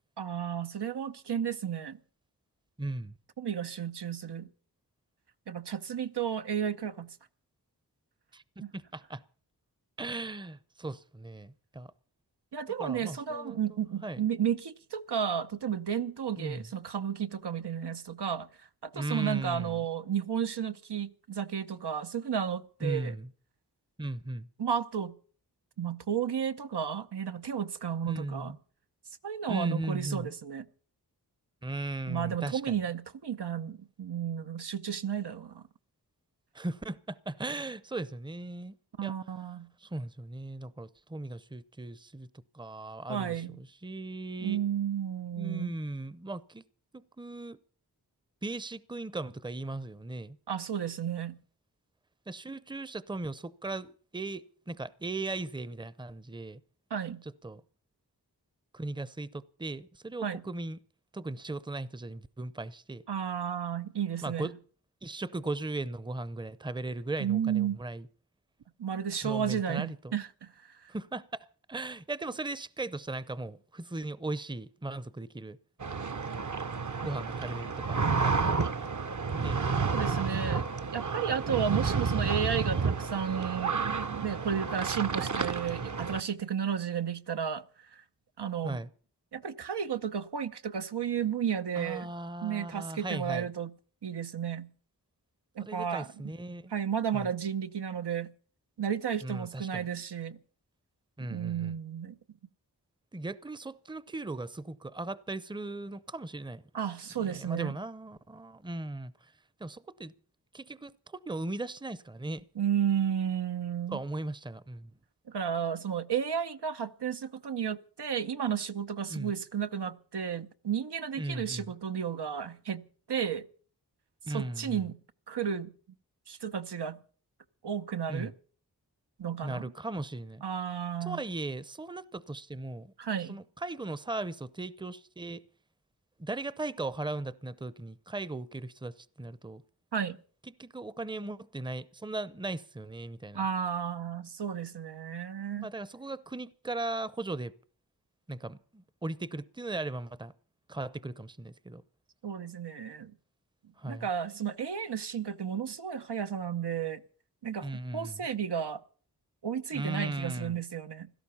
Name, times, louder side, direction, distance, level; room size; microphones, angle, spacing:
voice 1, 0.2-2.0 3.4-4.5 5.5-7.2 8.6-8.7 12.5-18.5 18.8-23.1 24.6-25.2 25.8-28.5 29.2-30.6 32.1-35.6 39.0-39.7 43.1-43.6 44.4-45.7 50.5-51.4 56.9-57.2 60.2-60.4 63.1-64.5 67.2-67.8 68.8-70.5 70.8-70.9 79.8-87.6 87.9-88.0 88.4-88.8 89.3-92.1 92.4-93.7 94.0-94.7 95.6-96.1 96.7-98.3 98.8-100.4 101.3-102.2 106.7-107.7 112.6-114.0 115.3-123.4 124.3-125.0 125.3-125.7 126.3-127.0 127.6-128.3 129.2-129.7 130.4-131.2 133.0-133.4 139.9-140.2 143.3-145.7 152.2-153.1 153.8-157.0 157.4-158.8 159.4-161.1, right 8 dB, 85° right, 0.8 m, -33 dB
voice 2, 2.8-3.2 8.3-9.2 10.0-11.9 12.8-14.2 16.4-16.7 18.9-19.8 22.8-23.3 24.0-24.5 28.1-28.6 29.5-30.3 31.6-32.8 36.5-38.7 39.0-39.1 39.8-42.3 42.5-44.6 45.4-46.6 46.9-47.6 48.4-50.4 52.3-56.6 57.2-57.6 58.7-60.8 61.1-63.0 64.2-64.5 65.0-68.1 69.2-70.0 70.9-71.4 71.7-75.6 77.0-78.6 79.3-79.6 88.6-88.9 91.8-93.5 95.6-96.7 97.1-97.3 99.2-99.9 101.2-101.7 103.1-106.6 107.2-109.1 109.6-110.1 110.5-112.4 113.9-114.9 119.1-119.3 121.2-121.7 124.3-124.9 128.1-128.3 129.4-130.4 131.0-132.9 133.3-135.4 136.2-139.6 140.6-143.4 145.6-147.5 148.3-150.3 150.7-151.8 153.8-154.1 157.6-158.2 159.7-160.6, right 2 dB, 10° right, 0.6 m, -37 dB
sound 1, 75.8-86.2, right 5 dB, 45° right, 0.7 m, -31 dB
16.5 x 13.0 x 5.6 m
wide cardioid pair, 55°, 40 cm